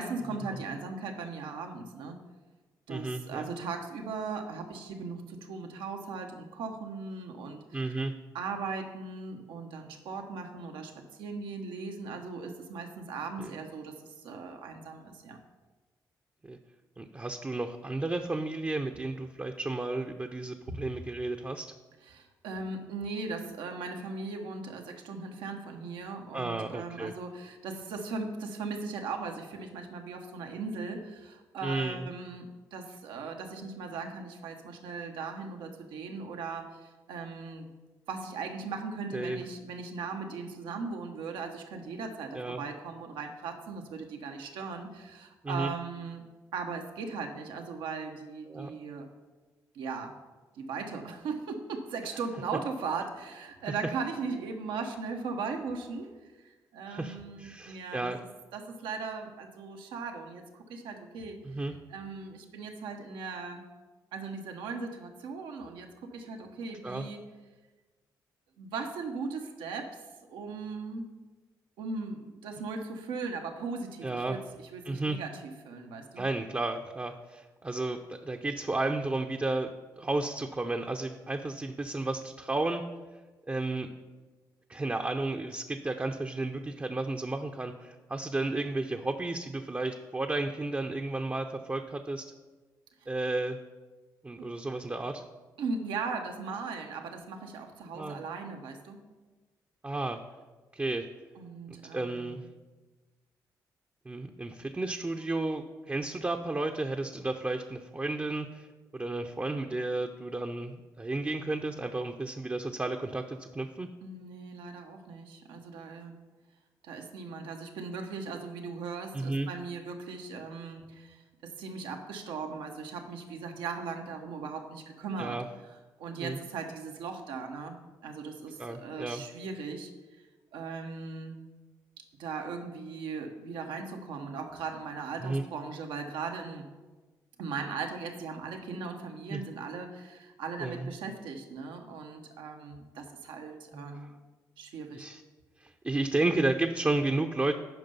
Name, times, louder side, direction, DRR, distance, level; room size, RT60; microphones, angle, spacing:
voice 1, 0.0-2.2 2.9-7.8 8.3-15.4 20.7-20.8 22.1-37.7 38.1-46.2 46.5-49.1 49.7-50.1 50.5-56.3 56.7-58.1 58.5-61.4 61.9-63.6 64.1-67.3 68.6-70.0 70.3-71.1 71.8-76.2 94.4-94.5 95.6-99.1 101.4-102.5 114.0-116.1 116.8-125.4 126.0-127.8 128.0-129.9 130.5-131.4 132.2-136.7 137.4-144.1 144.6-145.1, right 4 dB, 85° right, 4 dB, 1.0 m, -38 dB
voice 2, 2.9-3.4 7.7-8.1 13.4-13.5 16.4-16.6 17.0-21.7 26.3-27.1 31.6-32.1 39.1-39.4 42.3-42.6 45.4-45.7 48.5-48.7 53.7-53.8 56.9-58.2 61.4-61.7 66.8-67.1 74.0-74.4 74.9-75.2 76.2-82.8 83.5-83.9 84.7-92.3 93.1-93.6 94.2-95.2 97.9-98.2 99.8-100.2 100.7-101.1 101.7-102.4 104.1-108.7 108.9-113.9 119.1-119.5 125.2-125.5 126.2-126.4 128.6-129.2 135.2-135.4 139.3-139.4 140.6-140.9 143.7-144.1 144.9-145.2 145.6-147.5, right 2 dB, 20° right, 3 dB, 0.7 m, -33 dB
9.1 x 5.4 x 5.4 m, 1.3 s
supercardioid pair, 55°, 8 cm